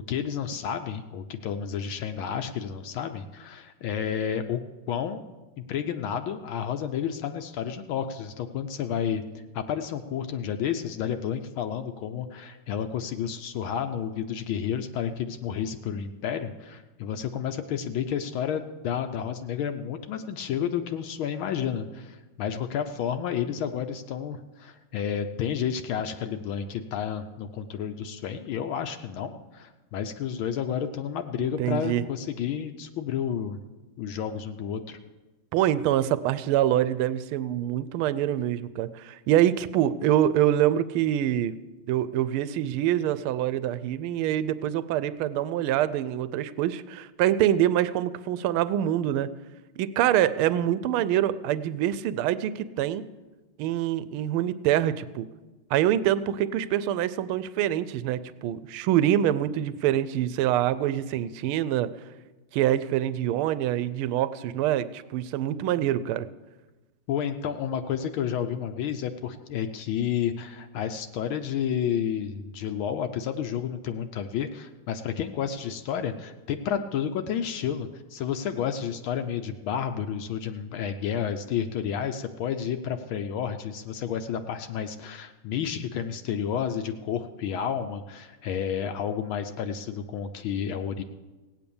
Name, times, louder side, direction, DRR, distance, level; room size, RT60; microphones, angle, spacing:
voice 1, 0.1-4.6 4.9-5.2 5.6-9.2 9.5-33.6 34.0-35.0 67.1-91.0, left 8 dB, 75° left, 7 dB, 1.5 m, -31 dB
voice 2, 31.4-32.0 35.5-41.5 41.9-49.3 49.8-53.0 53.6-55.3 55.7-61.9 62.5-66.3, right 12 dB, 80° right, 15 dB, 1.5 m, -25 dB
16.5 x 9.3 x 7.0 m, 1.2 s
omnidirectional pair, 2.4 m